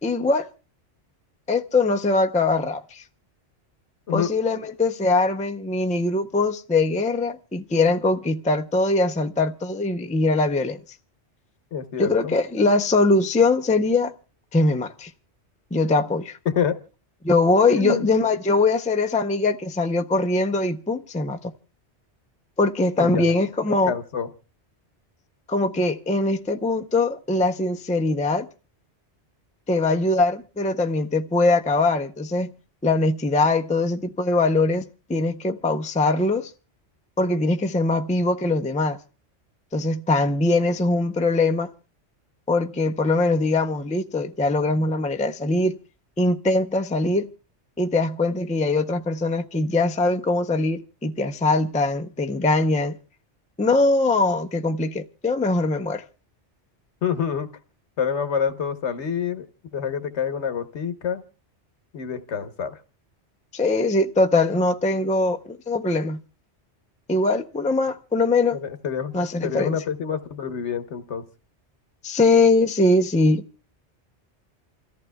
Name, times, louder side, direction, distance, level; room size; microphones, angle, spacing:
voice 1, 0.0-0.5 1.5-3.0 4.1-10.8 12.0-14.1 14.5-15.1 15.7-16.4 17.2-21.5 22.6-23.9 25.5-28.5 29.7-32.5 32.8-36.5 37.2-39.0 39.7-41.7 42.5-45.8 46.2-47.3 47.8-53.0 53.6-56.0 63.5-66.2 67.1-68.6 69.1-69.8 72.0-73.4, left 2 dB, 10° left, 0.4 m, -22 dB
voice 2, 11.7-12.3 16.4-16.8 17.7-18.1 23.0-23.2 23.9-24.3 57.0-57.5 58.0-59.5 59.7-61.2 61.9-62.8 68.5-69.1 69.4-71.2, left 7 dB, 75° left, 1.3 m, -27 dB
28.5 x 14.0 x 2.3 m
omnidirectional pair, 1.2 m